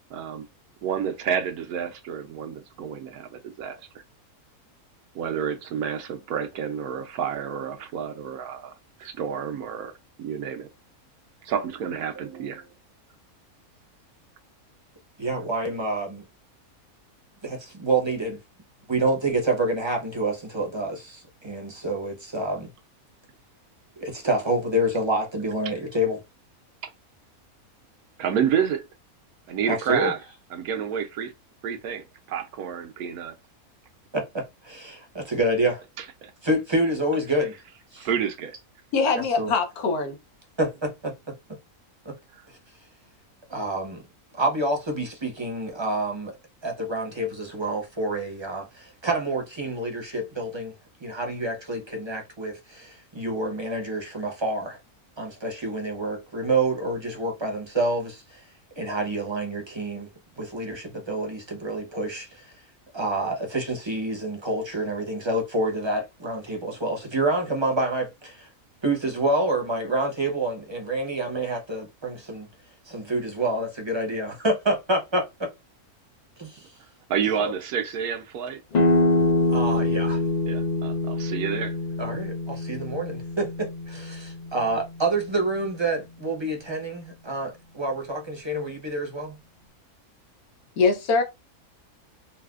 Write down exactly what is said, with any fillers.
Um, one that's had a disaster and one that's going to have a disaster. Whether it's a massive break-in or a fire or a flood or a storm or you name it. Something's going to happen to you. Yeah, well, I'm, um, that's well needed. We don't think it's ever going to happen to us until it does. And so it's um, it's tough. Hopefully there's a lot to be learned at your table. Come and visit. I need Absolutely. a craft. I'm giving away free free things. Popcorn, peanuts. That's a good idea. Food, food is always good. Food is good. You had Absolutely. me at popcorn. um, I'll be also be speaking um, at the roundtables as well for a uh, kind of more team leadership building. You know, how do you actually connect with your managers from afar, um, especially when they work remote or just work by themselves, and how do you align your team with leadership abilities to really push uh, efficiencies and culture and everything. So I look forward to that roundtable as well. So if you're around, come on by my booth as well, or my roundtable, and, and Randy, I may have to bring some some food as well. That's a good idea. Are you on the six a.m. flight? Uh, yeah. Yeah, uh, I'll see you there. All right, I'll see you in the morning. uh, others in the room that will be attending uh, while we're talking, Shana, will you be there as well? Yes, sir.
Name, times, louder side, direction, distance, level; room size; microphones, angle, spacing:
voice 1, 0.1-0.5 0.8-3.9 5.1-8.7 9.0-9.9 10.2-10.7 11.4-12.7 26.8-26.9 28.2-28.8 29.5-30.2 30.5-31.3 31.6-33.3 36.0-36.3 38.0-38.6 42.3-42.5 77.1-78.6 80.5-81.8, right 8 dB, 80° right, 1.1 m, -29 dB
voice 2, 15.2-16.2 17.4-18.4 18.9-22.7 24.0-26.2 29.7-30.1 34.1-35.8 36.4-37.5 37.9-38.1 39.2-39.5 40.6-41.3 42.0-42.2 42.5-42.6 43.5-44.0 44.3-46.3 46.6-50.7 51.0-54.8 55.2-58.4 58.8-60.1 60.4-62.5 62.9-68.5 68.8-72.5 72.9-75.5 76.4-76.7 77.4-77.5 79.5-80.2 82.0-89.4, right 2 dB, 25° right, 0.6 m, -28 dB
voice 3, 38.9-40.2 90.8-91.2, left 4 dB, 90° left, 1.3 m, -22 dB
sound 1, 78.7-84.3, left 2 dB, 55° left, 0.4 m, -24 dB
4.0 x 2.2 x 2.3 m
omnidirectional pair, 1.6 m